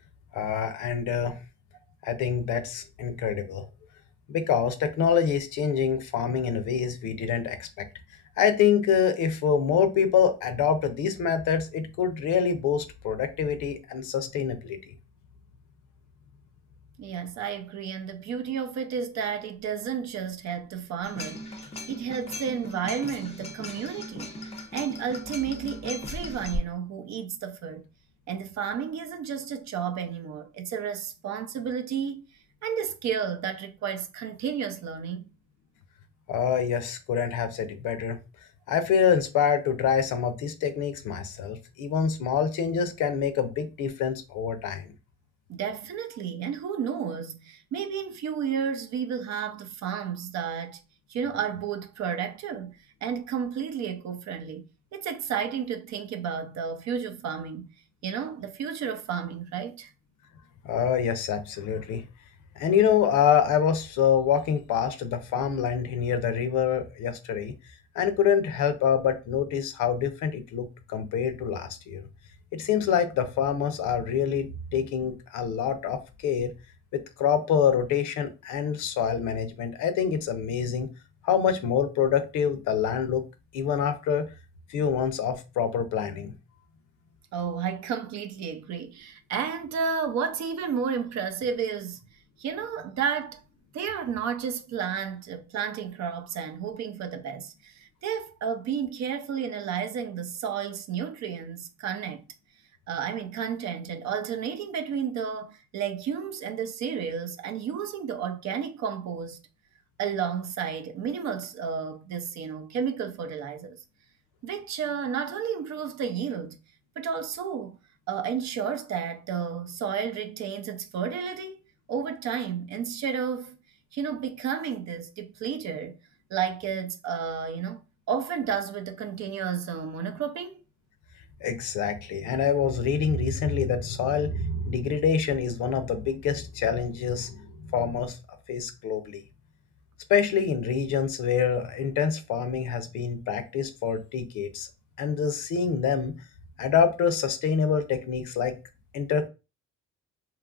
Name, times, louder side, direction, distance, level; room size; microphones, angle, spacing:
voice 1, 0.3-1.4 2.0-3.7 4.3-7.9 8.4-14.8 36.3-38.2 38.7-44.9 60.6-62.1 62.6-67.5 68.0-72.1 72.5-76.5 76.9-80.9 81.2-83.2 83.5-84.3 84.7-86.3 131.4-138.2 138.5-139.2 140.1-144.7 145.0-146.2 146.6-148.5 148.9-149.3, left 7 dB, 80° left, 0.5 m, -26 dB
voice 2, 17.0-27.9 28.3-32.2 32.6-35.3 45.5-50.8 51.1-57.7 58.0-59.9 87.3-92.0 92.4-93.4 93.7-102.2 102.9-109.4 110.0-113.8 114.4-116.6 117.0-117.8 118.1-121.6 121.9-123.6 123.9-126.0 126.3-127.8 128.1-130.6, right 7 dB, 65° right, 0.5 m, -32 dB
sound 1, 21.0-26.6, left 2 dB, 20° left, 0.4 m, -38 dB
2.9 x 2.4 x 2.4 m
cardioid pair, 90°, 30 cm